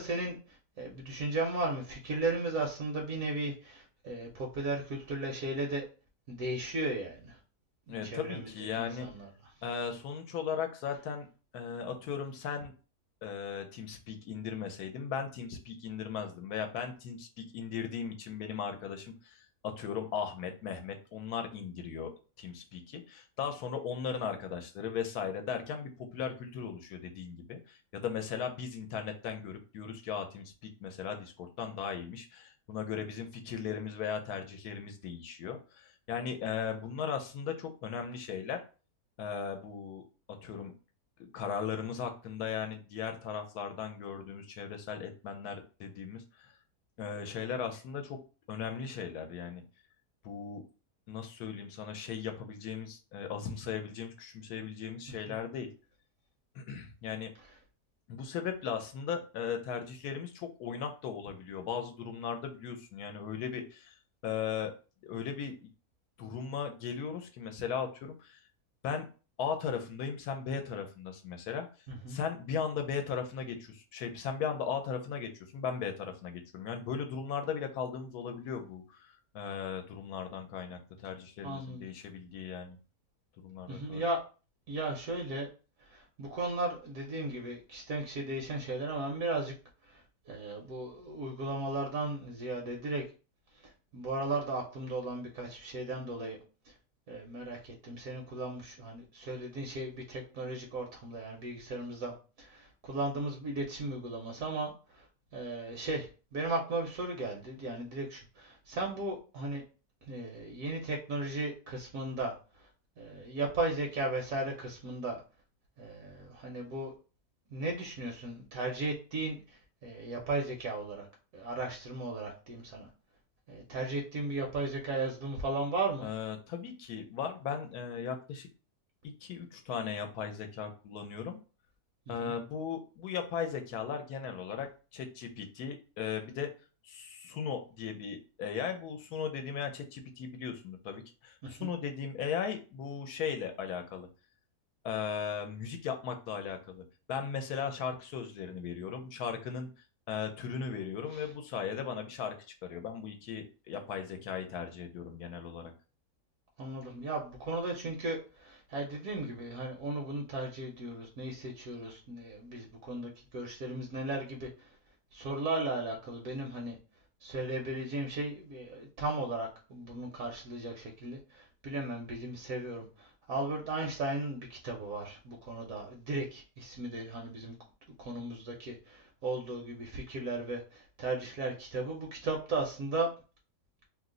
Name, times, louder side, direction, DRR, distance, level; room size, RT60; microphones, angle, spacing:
voice 1, 0.0-5.9 6.3-7.4 7.9-8.5 8.8-9.3 55.1-55.4 71.9-72.2 81.4-81.8 83.7-84.2 84.7-85.5 85.9-89.5 89.9-93.0 93.6-96.4 96.7-96.8 97.1-105.1 105.3-109.6 110.0-112.7 113.0-115.2 115.8-116.9 117.5-121.1 121.3-122.9 123.5-126.1 132.1-132.3 141.4-141.7 151.1-151.3 156.6-164.7 165.1-166.8 167.2-177.5 178.0-183.1, right 2 dB, 70° right, 1 dB, 1.0 m, -36 dB
voice 2, 7.9-9.1 9.6-11.3 11.5-12.7 13.2-22.1 22.4-38.6 39.2-40.0 40.4-40.7 41.2-46.5 47.0-48.2 48.5-49.6 50.2-50.6 51.1-55.7 56.5-57.3 58.1-64.0 64.2-64.7 65.0-65.7 66.2-68.4 68.8-69.1 69.4-71.7 72.1-82.8 83.4-84.0 126.0-128.5 129.2-131.4 132.1-136.5 136.8-144.1 144.8-149.7 150.1-155.7, left 7 dB, 85° left, 5 dB, 1.1 m, -37 dB
2.9 x 2.0 x 3.6 m, 0.34 s
omnidirectional pair, 1.6 m